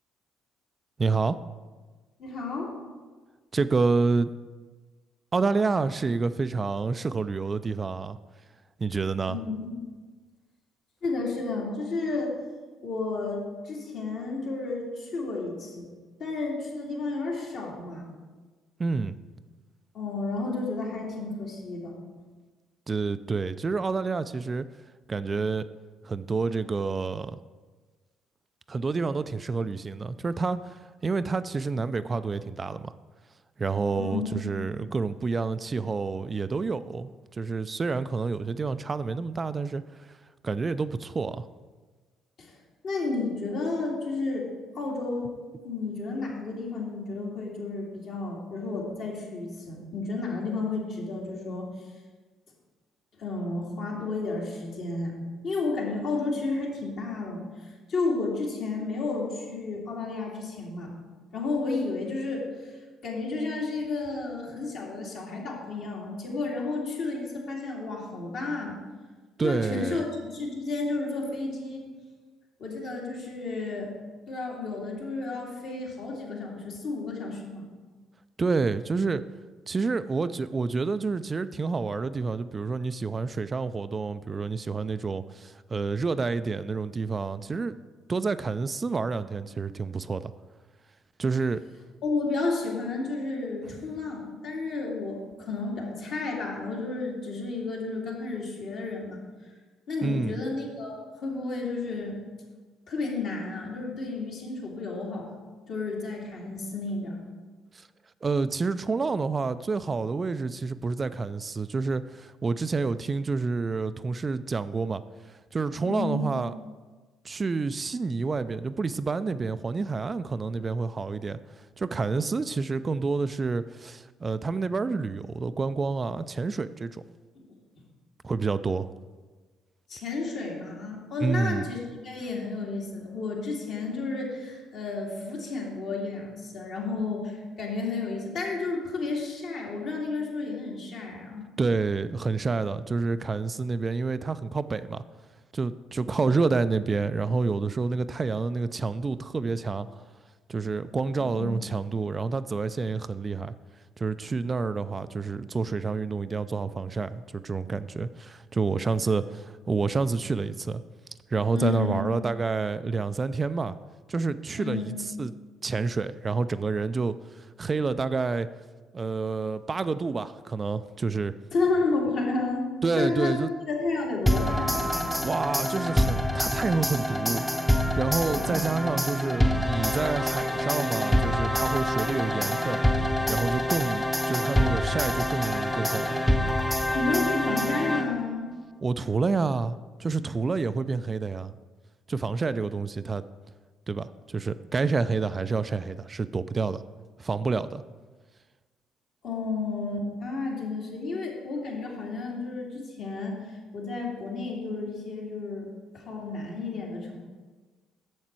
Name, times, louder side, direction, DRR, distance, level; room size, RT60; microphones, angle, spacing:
voice 1, 1.0-1.4 3.5-4.3 5.3-8.2 8.8-9.4 18.8-19.2 22.9-24.7 25.1-25.7 26.0-27.4 28.7-32.9 33.6-40.1 40.4-41.5 69.4-70.1 78.4-79.2 79.7-87.8 88.1-90.3 91.2-91.6 93.7-93.8 100.0-100.4 107.7-107.9 108.2-115.0 115.3-116.5 117.2-121.4 121.8-127.0 128.2-128.9 131.2-131.7 141.6-145.0 145.5-150.0 150.5-153.5 154.0-160.8 161.3-163.8 164.1-165.3 165.6-168.5 168.9-171.3 172.8-173.5 175.2-177.4 178.0-186.2 188.8-191.5 192.1-193.2 193.9-196.8 197.2-197.8, right 4 dB, 35° right, 13 dB, 0.3 m, -28 dB
voice 2, 2.2-2.7 9.2-9.8 11.0-12.4 12.8-15.9 16.2-18.1 19.9-21.9 34.0-34.4 42.4-42.6 42.8-44.5 44.7-45.3 45.6-51.7 53.2-55.2 55.4-60.9 61.3-62.7 63.0-68.8 69.4-71.8 72.6-73.9 74.3-77.6 92.0-99.2 99.9-102.2 102.9-105.3 105.7-107.2 115.8-116.4 129.9-141.5 151.2-151.5 161.5-162.0 164.6-164.9 171.5-173.4 173.7-175.1 178.3-178.6 186.9-188.5 199.2-205.7 205.9-207.2, left 3 dB, 60° left, -3 dB, 2.1 m, -32 dB
sound 1, 174.3-188.4, left 1 dB, 5° left, 0.7 m, -26 dB
7.5 x 7.3 x 4.5 m, 1.4 s
hypercardioid pair, 50°, 0 cm